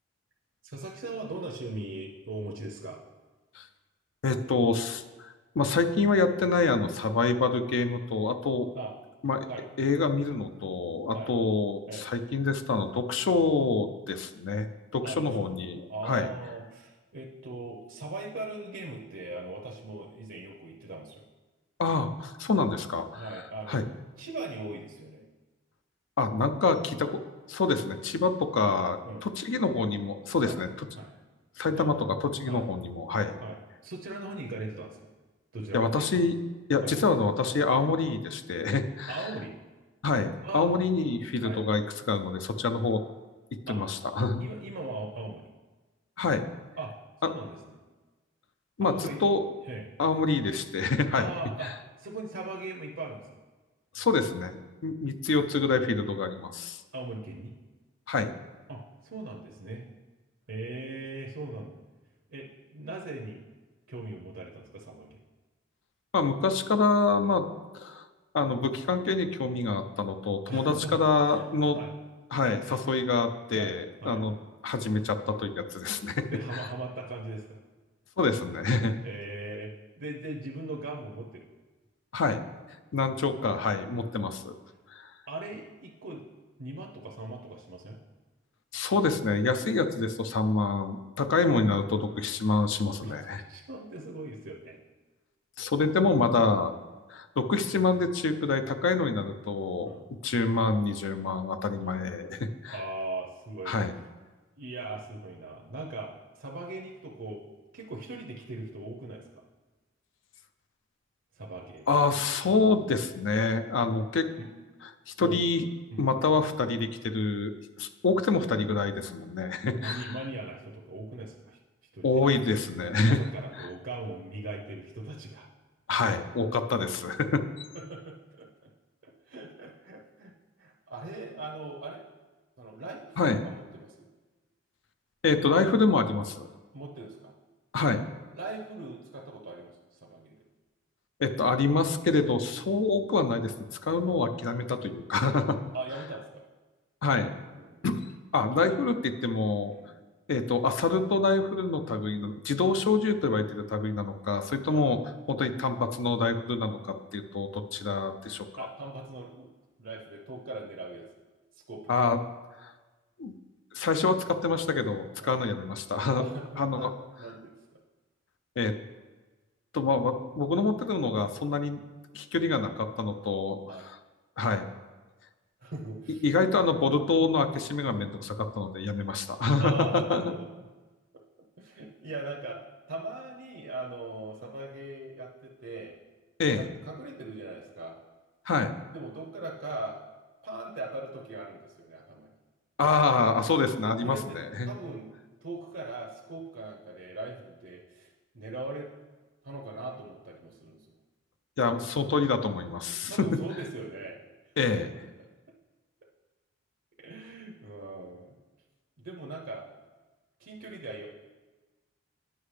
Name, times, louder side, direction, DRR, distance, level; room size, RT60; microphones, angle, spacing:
voice 1, 0.6-3.0 8.7-8.9 9.5-9.7 11.1-11.3 11.9-12.1 15.0-15.4 15.9-21.2 23.1-23.9 24.2-25.2 29.0-29.3 30.4-30.6 31.0-31.1 31.6-31.9 32.4-32.6 33.4-35.0 35.5-36.1 36.8-37.0 39.1-39.5 40.4-40.7 41.4-41.6 43.7-43.8 44.4-45.5 46.8-46.9 47.2-47.7 48.8-49.2 49.6-49.9 51.1-51.7 52.0-53.4 56.9-57.5 58.7-59.9 60.5-61.8 62.3-63.4 63.9-65.2 70.5-70.9 71.3-71.4 71.7-71.9 72.6-72.8 73.5-73.8 74.0-74.2 76.3-77.6 79.0-81.5 85.3-86.3 86.6-88.0 93.0-93.1 93.5-94.8 99.8-100.0 101.8-101.9 102.7-103.8 104.6-107.4 107.7-109.4 111.3-112.1 114.4-114.5 115.2-115.4 115.9-116.1 119.8-121.6 121.9-122.2 123.2-125.5 127.7-128.7 129.0-130.3 130.6-132.0 132.6-134.1 136.7-137.3 138.3-140.4 145.7-146.4 147.6-147.8 148.6-148.7 149.7-150.0 154.7-154.9 157.8-157.9 158.6-159.5 159.8-161.1 161.5-161.9 165.2-165.4 166.2-166.9 167.2-167.8 173.7-173.9 175.6-176.2 179.6-180.7 181.6-182.6 182.9-186.0 186.6-188.0 188.9-190.0 190.4-192.3 194.0-194.4 194.6-195.1 195.4-198.9 199.4-200.9 203.1-204.2 204.6-205.1 207.0-208.4 209.0-209.7 210.4-211.1, right 2 dB, 75° right, 0 dB, 0.7 m, -39 dB
voice 2, 4.2-8.7 9.2-9.5 9.8-14.7 14.9-16.3 21.8-23.2 23.7-23.8 26.2-27.2 27.5-30.9 31.6-32.0 32.3-33.3 35.7-36.4 36.7-39.2 40.0-43.0 43.7-44.5 46.2-46.4 48.8-48.9 49.2-49.4 50.0-51.3 53.9-56.8 58.1-58.3 66.1-67.5 67.7-68.1 68.3-71.8 72.3-74.3 74.6-76.3 76.5-76.6 78.2-79.0 82.1-82.4 82.9-84.5 84.9-85.1 88.7-93.4 95.6-96.7 97.1-102.7 103.7-104.0 111.9-114.3 115.2-115.6 116.0-120.1 122.0-123.2 125.9-127.6 133.2-133.4 135.2-136.5 137.7-138.0 141.2-143.5 143.8-145.6 147.0-147.3 147.8-148.0 148.3-149.7 150.3-155.0 155.3-158.5 161.9-162.2 162.6-162.7 163.2-163.3 163.7-166.2 166.6-166.8 168.6-168.7 169.7-171.8 172.1-173.6 174.4-174.7 176.2-180.3 186.4-186.7 188.5-188.7 192.8-194.7 201.6-203.3 204.6-204.9, left 4 dB, 75° left, 10 dB, 0.4 m, -27 dB
9.9 x 5.6 x 3.3 m, 1.2 s
head